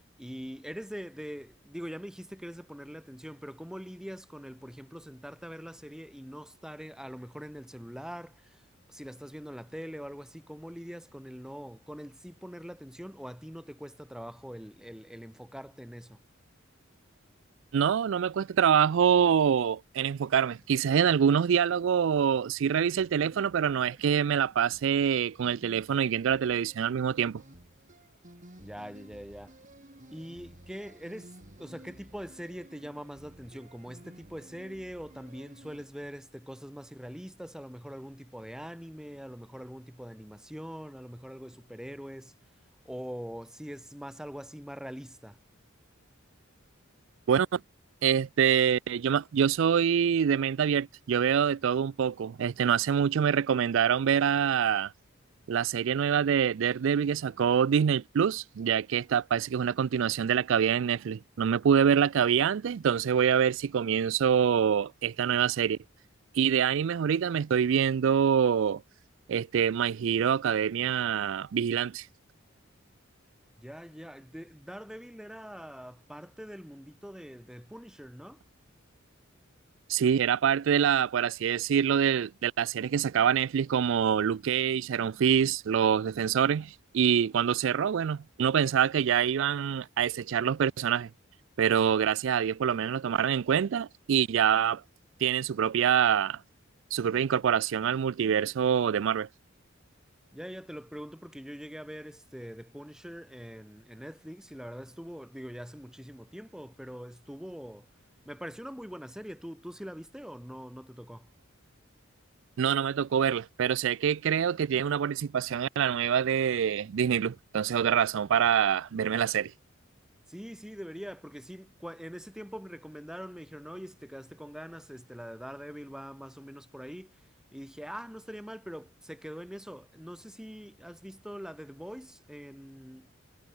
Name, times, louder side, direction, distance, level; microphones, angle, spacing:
voice 1, 0.2-16.2 28.6-29.5 30.1-42.3 42.8-45.4 73.6-78.4 100.3-107.9 108.3-111.3 120.3-127.2 127.5-133.1, equal, 5° right, 1.8 m, -43 dB
voice 2, 17.7-27.4 47.3-47.6 48.0-54.9 55.5-65.8 66.3-68.8 69.3-72.1 79.9-91.1 91.6-94.8 95.2-96.4 96.9-99.3 112.6-119.5, right 8 dB, 65° right, 0.4 m, -25 dB
sound 1, 22.6-35.9, right 1 dB, 40° right, 2.7 m, -54 dB
head